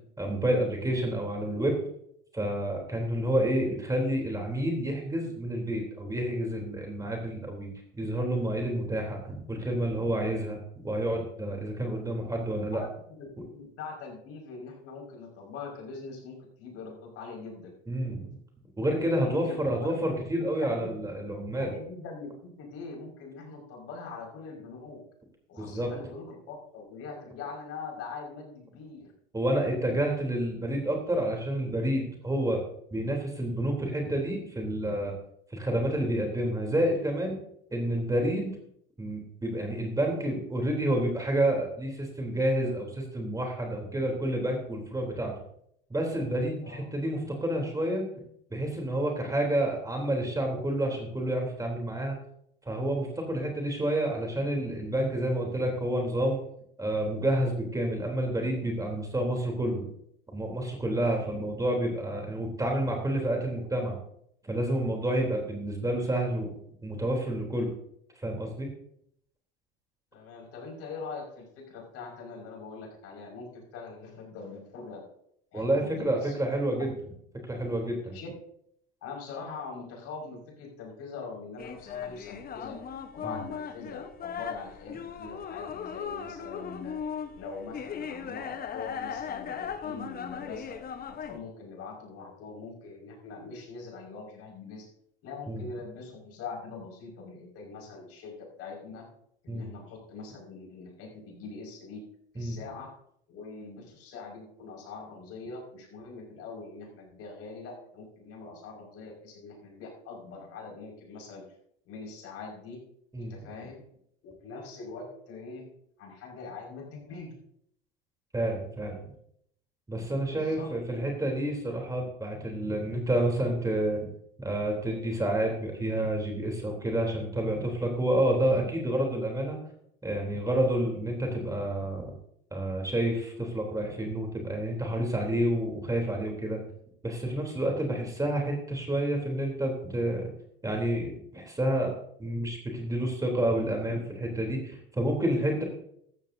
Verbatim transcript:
موبايل أبلكيشن أو على الويب، فكان اللي هو إيه، بتخلّي العميل يحجز من البيت أو يحجز ال الميعاد ال أو ي يظهر له المواعيد المتاحة والخدمة اللي هو عايزها، وهيقعد إذا كان قدّامه حد والّا لأ. و بتاعتك دي في إن إحنا ممكن نطبّقها كbusiness ممكن تجيب إيرادات عالية جدًا. إمم. وغير كده ممكن هتوفّر كمان هتوفّر كتير أوي على ال العمّال. حاجة جدًا من حتّة إيه، ممكن إن إحنا نطبّقها على كل البنوك، وخاصةً بالضبط. البنوك الخاصة، ودي هترجع لنا بعائد مادي كبير. هو أنا اتجهت للبريد أكتر علشان البريد هو بينافس البنوك في الحتّة دي في ال في الخدمات اللي بيقدّمها، زائد كمان إن البريد م بيبقى يعني البنك already هو بيبقى حاجة ليه system جاهز أو system موحّد أو كده لكل بنك والفروع بتاعته، بس البريد آه. الحتّة دي مفتقدها شوية، بحيث إن هو كحاجة عامة للشعب كلّه عشان كلّه يعرف يتعامل معاها، فهو مفتقد الحتّة دي شوية علشان ال البنك زي ما قُلت لك هو نظام آآ مجهّز بالكامل، أمّا البريد بيبقى على مستوى مصر كلّه، م مصر كلّها، فالموضوع بيبقى وبيتعامل مع كل فئات المجتمع، فلازم الموضوع يبقى بالنسبة له سهل و ومتوفّر لكلّه، أنت فاهم قصدي؟ تمام. طب أنت إيه رأيك في الفكرة بتاعتي أنا اللي أنا باقول لك عليها؟ ممكن فعلًا إن إحنا نقدر ننفذها إحنا والله فكرة والbusiness فكرة حلوة جدًا، فكرة حلوة جدًا. شايف. أنا بصراحة متخوّف من فكرة تنفيذها رغم إن أنا بصراحة نِفْسي أنفذها، يعني وبعد ما أنفذها أطبّقها على حاجات كتيرة في حياتي زي مثلًا لو مثلًا عندنا أطفال مثلًا رايحين المدرسة، أطفال ممكن نبعتهم وعظهم، ممكن إن إحنا مش نزرع جواهم شريحة جبس، لأ إمم. ممكن نلبّسهم ساعة كده بسيطة من إنتاج مثلًا الشركة بتاعتنا، إن إمم. إحنا نحُط مثلًا حتّة الجي بي إس دي في إمم. الساعة ويلبسوا الساعة دي بتكون أسعار رمزية، مش مهم في الأول إن إحنا نبيع غالي، لأ إحنا ممكن نعمل أسعار رمزية بحيث إن إحنا نبيع أكبر عدد ممكن مثلًا من الساعات دي، إمم. أنت فاهم؟ وفي نفس الوقت إيه، هنحقق عائد مادي كبير. فعلًا، فعلًا. بس أنا شايف بالضبط. في الحتّة دي الصراحة بتاعة ال إن أنت مثلًا ت آآ تدّي ساعات بيبقى فيها جي بي إس أو كده عشان تتابع طفلك، هو آه، ده أكيد غرضه الأمانة، يعني غرضه إن أنت تبقى آآ شايف طفلك رايح فين وتبقى يعني أنت حريص عليه وخايف عليه وكده، بس في نفس الوقت باحسّها حتّة شوية في إن أنت ت يعني باحسّها مش بتدّي له الثقة أو الأمان في الحتّة دي، فممكن الحتّة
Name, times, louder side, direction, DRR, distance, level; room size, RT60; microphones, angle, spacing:
voice 1, 0.2-1.8 2.3-10.6 10.8-12.8 17.9-18.3 18.8-21.7 25.6-26.0 29.3-32.6 32.9-35.1 35.5-37.3 37.7-38.5 39.0-45.3 45.9-48.0 48.5-52.2 52.6-56.4 56.8-59.8 60.3-64.0 64.4-66.5 66.8-67.7 68.2-68.7 75.5-76.9 77.4-78.1 83.2-83.4 95.5-95.6 99.5-99.7 102.3-102.6 113.1-113.3 118.3-119.0 119.9-124.1 124.4-129.6 130.0-132.1 132.5-136.6 137.0-140.3 140.6-141.9 142.2-145.6, right 1 dB, 10° right, 1 dB, 3.4 m, -29 dB
voice 2, 13.2-17.7 19.2-19.9 20.4-21.2 21.6-25.0 25.5-29.1 46.6-46.8 70.1-75.0 75.5-76.3 78.0-78.3 79.0-82.8 83.1-87.0 87.3-90.8 91.1-94.9 95.2-99.1 99.4-102.0 102.3-102.9 103.3-111.4 111.9-112.8 113.1-113.9 114.2-115.7 116.0-117.4 120.3-120.7, left 4 dB, 50° left, 0 dB, 5.5 m, -43 dB
sound 1, 81.6-91.4, left 7 dB, 30° left, 1.1 m, -38 dB
14.5 x 13.5 x 2.7 m, 0.69 s
hypercardioid pair, 85°, 29 cm